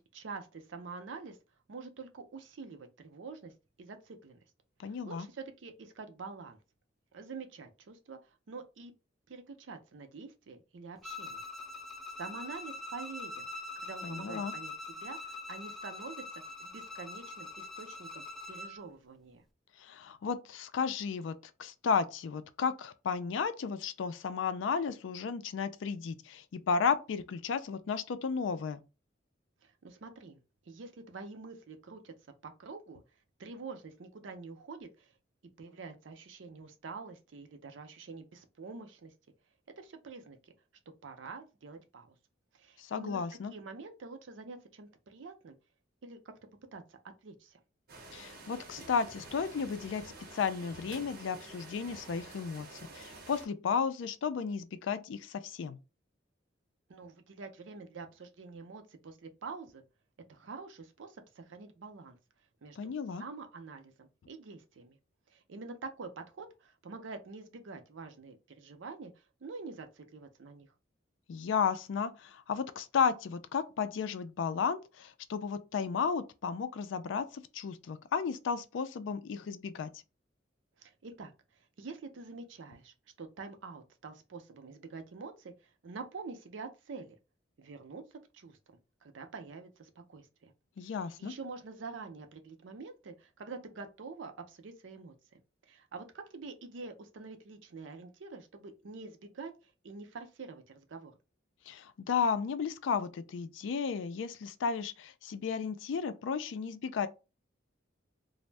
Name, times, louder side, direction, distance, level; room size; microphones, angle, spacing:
voice 1, 0.0-1.4 1.7-3.5 3.8-4.4 4.8-6.6 7.1-8.9 9.3-11.4 12.2-13.4 13.7-19.4 29.6-30.4 30.7-32.1 32.4-33.0 33.4-35.1 35.6-39.1 39.8-40.5 41.0-42.2 42.6-43.2 43.5-45.6 46.0-46.3 46.7-47.0 47.2-47.6 56.9-59.8 60.3-62.2 62.6-62.9 63.2-65.0 65.3-70.7 80.8-81.3 81.8-85.5 85.8-87.2 87.6-90.5 90.8-101.1, right 4 dB, 80° right, 0.5 m, -46 dB
voice 2, 4.8-5.3 14.0-14.5 19.8-28.8 42.8-43.5 48.1-55.8 62.8-63.2 71.3-79.9 90.8-91.3 101.7-107.1, left 6 dB, 80° left, 0.4 m, -33 dB
Bowed string instrument, 11.0-18.8, left 2 dB, ahead, 0.4 m, -43 dB
sound 1, 47.9-53.5, right 2 dB, 55° right, 0.8 m, -49 dB
2.5 x 2.1 x 3.2 m
head